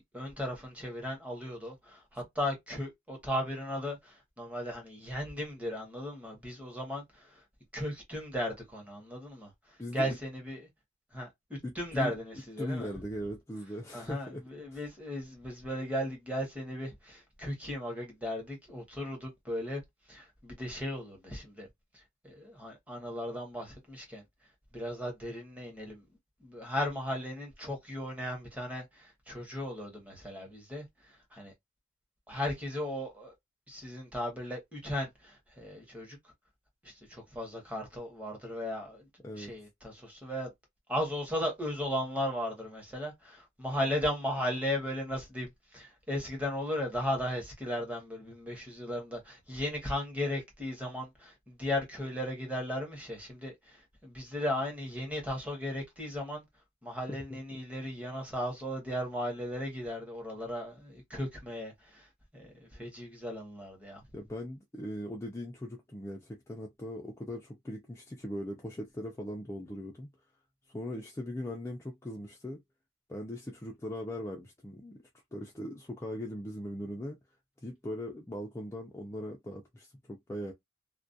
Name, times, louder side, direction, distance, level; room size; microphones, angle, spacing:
voice 1, 0.1-7.4 7.7-10.7 11.1-12.9 13.9-19.8 20.1-21.7 21.9-24.2 24.7-26.0 26.4-31.5 32.3-33.3 33.7-36.3 36.8-39.1 39.4-40.5 40.9-56.4 56.8-62.1 62.3-64.0, left 1 dB, 10° right, 0.9 m, -36 dB
voice 2, 9.8-10.2 11.6-12.1 12.6-14.4 14.7-14.8 39.2-39.5 57.1-57.2 64.1-70.1 70.7-72.6 73.1-75.0 75.3-77.2 77.6-80.5, left 1 dB, 15° left, 0.3 m, -39 dB
2.3 x 2.1 x 2.6 m
head